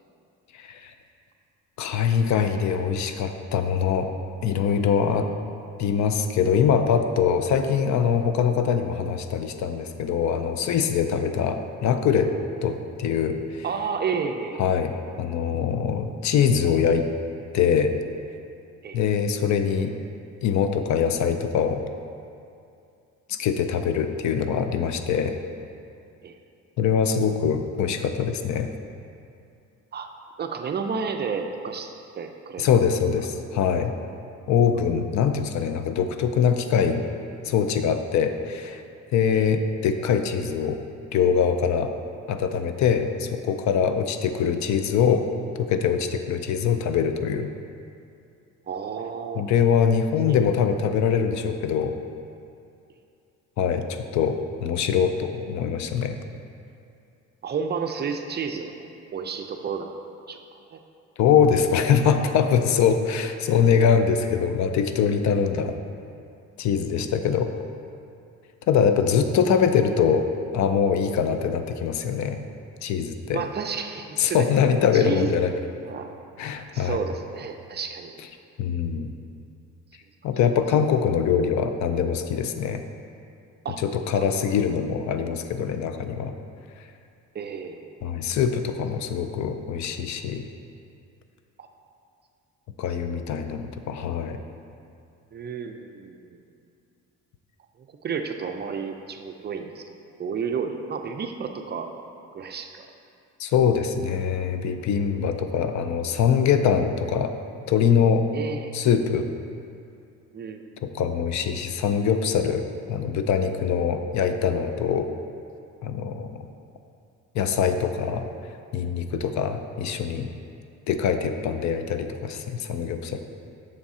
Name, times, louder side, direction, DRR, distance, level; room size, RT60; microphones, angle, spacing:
voice 1, 0.5-0.9 1.8-4.1 4.4-5.3 5.8-12.3 12.6-13.7 14.6-17.0 17.5-17.9 18.9-19.9 20.4-21.8 23.3-25.4 26.8-28.7 32.6-33.9 34.5-37.0 37.4-38.8 39.1-40.8 41.1-41.9 42.3-45.2 45.6-47.5 49.4-52.0 53.6-56.2 61.2-65.8 66.6-67.6 68.7-70.3 70.5-72.4 72.8-73.4 74.2-75.5 76.4-77.0 78.6-79.1 80.2-82.8 83.8-86.3 88.0-90.4 92.8-94.4 103.4-107.3 107.7-108.2 108.7-109.3 110.9-115.1 115.8-116.4 117.3-118.2 118.7-120.3 120.9-123.2, left 7 dB, 70° left, 8 dB, 0.5 m, -23 dB
voice 2, 13.6-14.7 18.8-19.0 26.2-26.4 29.9-30.1 30.4-32.7 39.3-39.5 48.7-49.5 50.3-50.4 57.4-59.9 60.3-60.8 67.0-67.2 73.3-74.4 74.9-75.3 75.8-76.1 76.7-78.2 83.6-83.8 84.1-84.3 87.3-88.1 91.6-91.7 95.3-96.4 97.8-99.8 100.2-101.9 102.3-102.9 108.3-108.8 110.3-110.7, right 6 dB, 35° right, 5 dB, 0.4 m, -31 dB
6.5 x 3.5 x 4.2 m, 2.5 s
cardioid pair, 90°, 30 cm